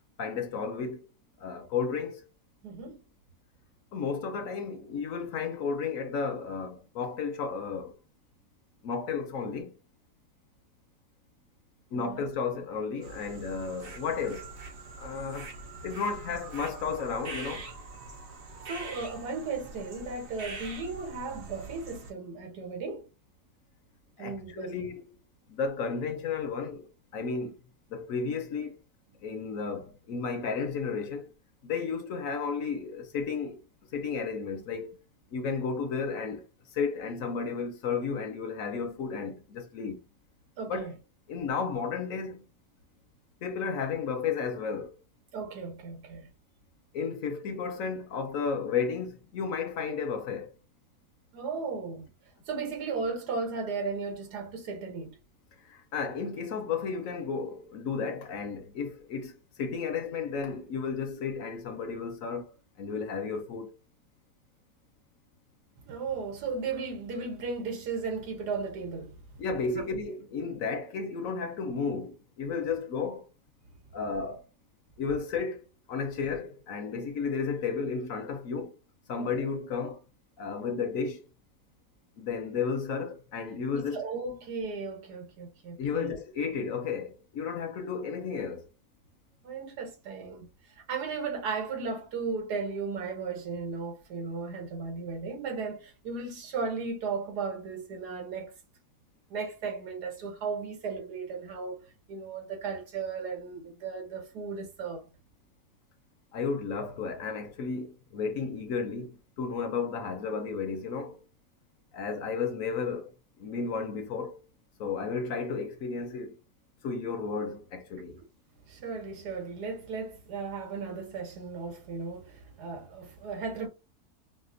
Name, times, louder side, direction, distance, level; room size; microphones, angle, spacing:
voice 1, 0.2-1.1 1.4-2.2 3.9-8.0 8.8-9.7 11.9-14.5 15.0-15.5 15.8-17.7 24.2-25.0 25.5-26.9 27.1-27.6 27.9-28.7 29.2-31.3 31.6-33.6 33.9-34.9 35.3-36.4 36.7-40.0 40.7-40.9 41.3-42.5 43.4-45.0 46.9-50.5 55.6-62.5 62.8-63.7 69.4-73.2 73.9-74.4 75.0-78.8 79.1-80.0 80.4-81.2 82.2-84.0 85.8-88.7 106.3-111.2 111.9-113.1 113.4-114.4 114.8-116.4 116.8-118.2, left 5 dB, 65° left, 1.0 m, -33 dB
voice 2, 2.6-3.0 11.9-12.3 18.7-23.1 24.2-24.9 40.6-40.9 45.3-46.3 51.3-52.1 52.5-55.2 65.9-69.4 69.7-69.8 79.2-79.3 83.9-86.2 89.4-98.5 99.3-105.1 118.2-118.3 118.7-123.7, right 4 dB, 85° right, 1.5 m, -36 dB
sound 1, 13.0-22.1, right 3 dB, 50° right, 0.8 m, -44 dB
4.9 x 2.1 x 2.5 m
omnidirectional pair, 1.7 m